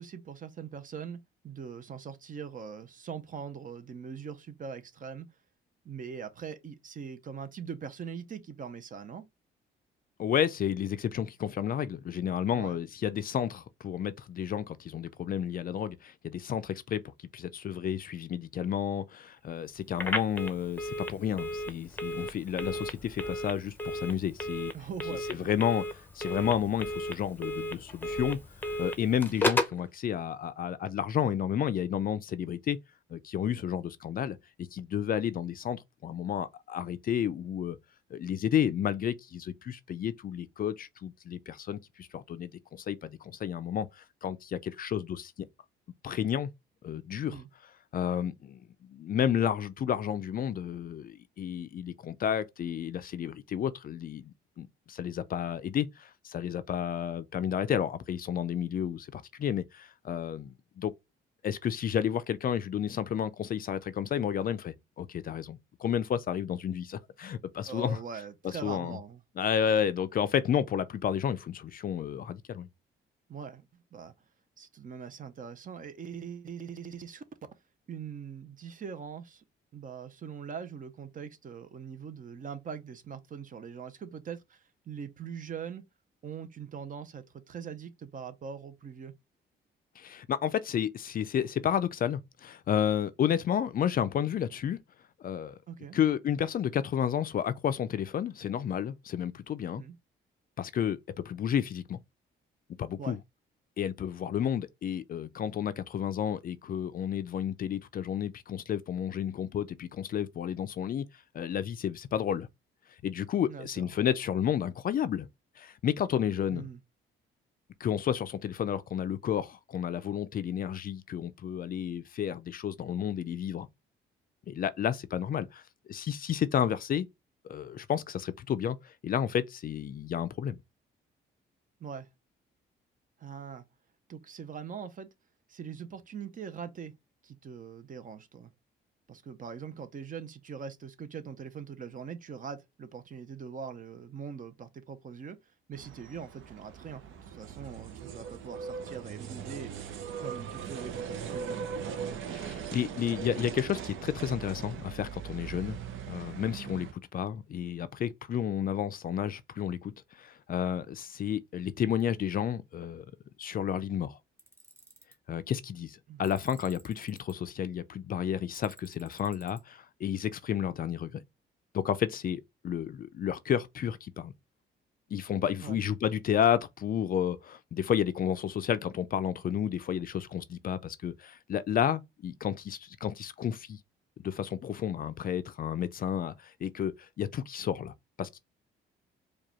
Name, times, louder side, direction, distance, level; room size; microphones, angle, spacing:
voice 1, 0.0-5.3 5.8-9.3 12.5-12.8 24.7-25.7 47.3-47.5 67.7-69.2 69.7-69.8 73.3-74.1 74.6-77.2 77.9-79.4 79.7-85.8 86.2-89.1 95.7-96.0 99.8-100.0 103.0-103.2 113.5-113.8 116.5-116.8 131.8-132.1 133.2-133.6 134.1-135.1 135.5-136.9 137.2-138.5 139.1-145.4 145.7-147.0 147.3-149.9 150.2-151.7 166.1-166.2 175.6-175.8, right 7 dB, 40° right, 0.7 m, -42 dB
voice 2, 10.2-17.0 17.3-24.7 25.3-28.4 28.8-32.8 33.1-37.8 38.1-45.3 46.0-46.5 46.8-47.4 47.9-60.9 61.4-68.0 68.6-69.0 69.4-72.7 90.0-94.8 95.2-95.6 95.9-99.8 100.6-102.0 102.8-103.2 103.8-111.1 111.3-112.5 113.0-115.3 115.6-116.7 117.8-123.7 124.5-125.6 125.9-127.1 127.4-130.6 152.3-155.8 156.1-163.1 163.4-164.2 165.3-171.2 171.7-174.3 175.1-183.8 184.2-188.4, left 9 dB, 45° left, 0.4 m, -31 dB
Telephone, 19.9-29.8, left 1 dB, 10° left, 0.7 m, -34 dB
sound 1, 145.7-156.9, right 7 dB, 75° right, 0.7 m, -40 dB
Tools, 164.4-165.2 166.2-167.3 168.5-169.6, right 2 dB, 10° right, 1.0 m, -54 dB
4.6 x 2.3 x 2.9 m
cardioid pair, 90°, 20 cm